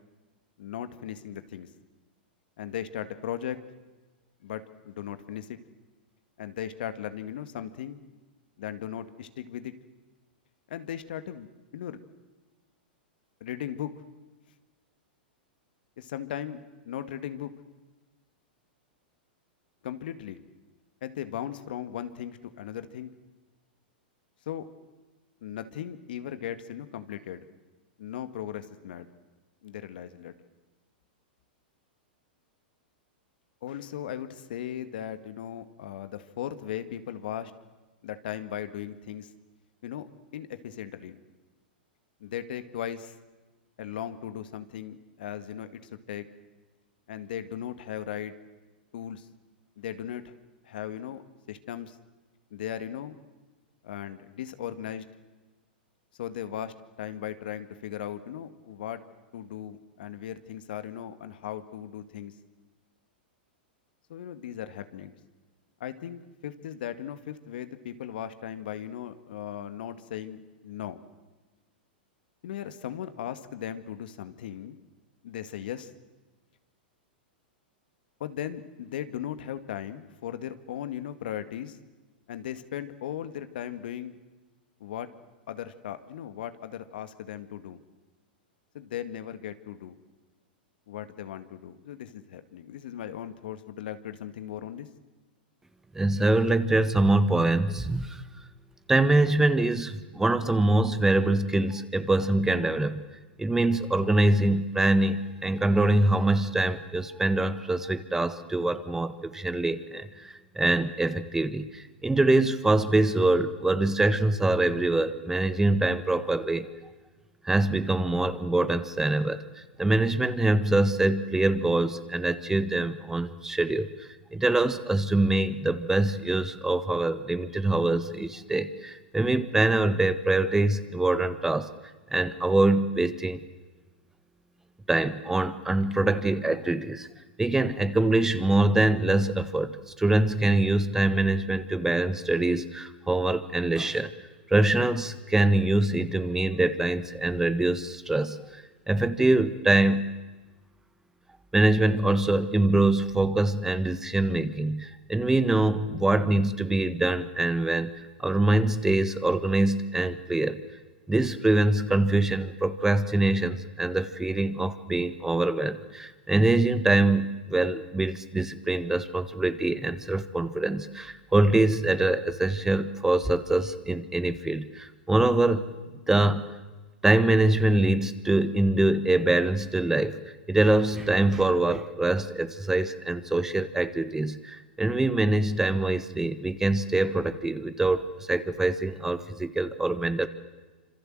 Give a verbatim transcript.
not finishing the things, and they start a project but do not finish it, and they start learning you know something, then do not stick with it, and they start a, you know reading book, is sometime not reading book completely, and they bounce from one thing to another thing. So nothing ever gets you know completed, no progress is made, they realize later. Also I would say that you know uh, the fourth way people waste the time by doing things you know inefficiently. They take twice a long to do something as you know it should take, and they do not have right tools, they do not have you know systems, they are you know and disorganized. So they waste time by trying to figure out you know what to do and where things are you know and how to do things. So you know these are happenings. I think fifth is that you know fifth way the people waste time by you know uh, not saying no. You know, yeah, someone asks them to do something, they say yes, but then they do not have time for their own, you know, priorities, and they spend all their time doing what others, ta- you know, what other ask them to do. So they never get to do what they want to do. So this is happening. This is my own thoughts. Would you like to add something more on this? Yes, I would like to add some more points. Time management is one of the most valuable skills a person can develop. It means organizing, planning, and controlling how much time you spend on specific tasks to work more efficiently eh, and effectively. In today's fast paced world, where distractions are everywhere, managing time properly has become more important than ever. The management helps us set clear goals and achieve them on schedule. It allows us to make the best use of our limited hours each day. When we plan our day, prioritize important tasks, and avoid wasting time on unproductive activities. We can accomplish more than less effort. Students can use time management to balance studies, homework, and leisure. Professionals can use it to meet deadlines and reduce stress. Effective time management also improves focus and decision making. When we know what needs to be done and when, our mind stays organized and clear. This prevents confusion, procrastinations, and the feeling of being overwhelmed. Managing time well builds discipline, responsibility, and self confidence, qualities that are essential for success in any field. Moreover, the time management leads to into a balanced life. It allows time for work, rest, exercise, and social activities. When we manage time wisely, we can stay productive without sacrificing our physical or mental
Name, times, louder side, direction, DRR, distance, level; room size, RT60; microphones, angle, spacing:
voice 1, 0.6-1.7 2.6-3.6 4.4-5.6 6.4-8.0 8.6-9.7 10.7-11.5 11.7-12.0 13.4-13.9 16.0-17.5 19.8-20.4 21.0-23.1 24.5-24.7 25.4-27.4 28.0-29.1 29.6-30.3 33.6-37.5 38.0-39.3 39.8-41.2 42.2-43.1 43.8-46.3 47.1-48.3 48.9-49.3 49.8-50.3 50.6-51.2 51.5-52.0 52.5-53.2 53.8-55.0 56.2-59.0 59.3-62.3 64.1-65.1 65.8-71.0 72.4-74.8 75.2-75.9 78.2-81.8 82.3-84.2 84.8-85.1 85.5-87.8 88.7-90.0 90.9-94.9, left 10 dB, 65° left, 11 dB, 1.9 m, -37 dB
voice 2, 95.9-98.2 98.9-103.0 103.4-116.7 117.4-119.4 119.8-131.7 132.1-133.4 134.9-137.1 137.4-144.1 144.5-150.1 151.5-157.9 158.2-160.6 161.1-175.7 176.1-176.5 177.0-180.2 180.5-190.3, right 2 dB, 10° right, 12 dB, 1.6 m, -24 dB
27.5 x 26.5 x 7.8 m, 1.2 s
hypercardioid pair, 105°, 5 cm